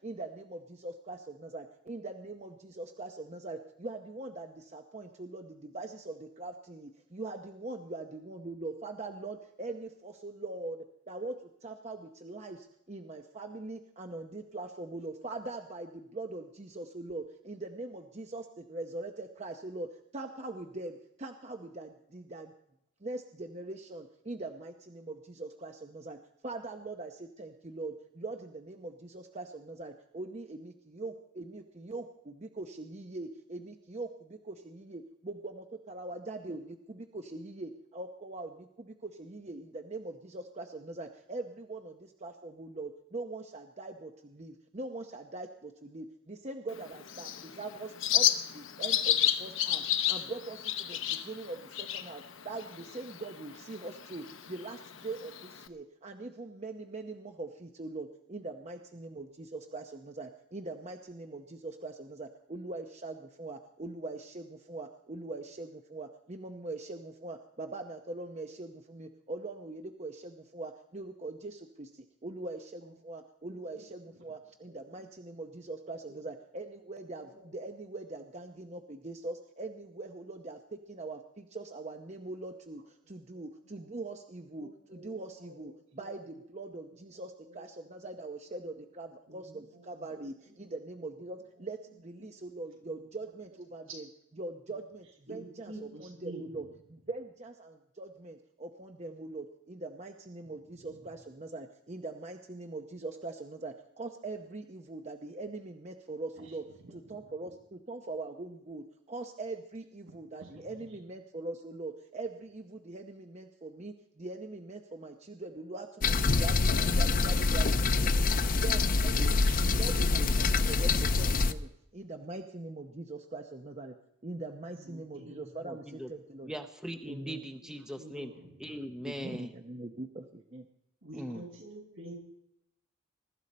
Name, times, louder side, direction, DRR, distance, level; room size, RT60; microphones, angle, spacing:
voice 1, 0.0-22.5 23.0-26.2 26.4-94.1 94.4-106.6 107.1-118.2 118.5-119.1 119.7-123.9 124.2-126.5 127.1-127.4 129.0-130.7, right 2 dB, 35° right, 5 dB, 0.8 m, -42 dB
Bird, 46.7-55.7, left 11 dB, 70° left, 0.9 m, -32 dB
voice 2, 73.4-74.2 74.7-75.1 76.1-76.2 77.2-77.5 83.0-83.1 84.6-85.7 86.0-86.4 87.1-88.1 89.3-90.7 92.2-92.3 92.8-92.9 95.3-96.7 100.7-101.0 106.3-106.5 106.8-107.3 110.4-110.6 119.1-120.4 124.7-125.4 128.0-128.6 131.0-132.1, right 2 dB, 75° right, 0 dB, 6.9 m, -48 dB
sound 1, 116.0-121.5, left 3 dB, 45° left, 0.6 m, -26 dB
voice 3, 125.6-126.1 126.4-128.3 128.6-129.5 131.1-131.4, equal, 5° right, 6 dB, 0.7 m, -40 dB
22.0 x 13.0 x 4.2 m, 0.79 s
head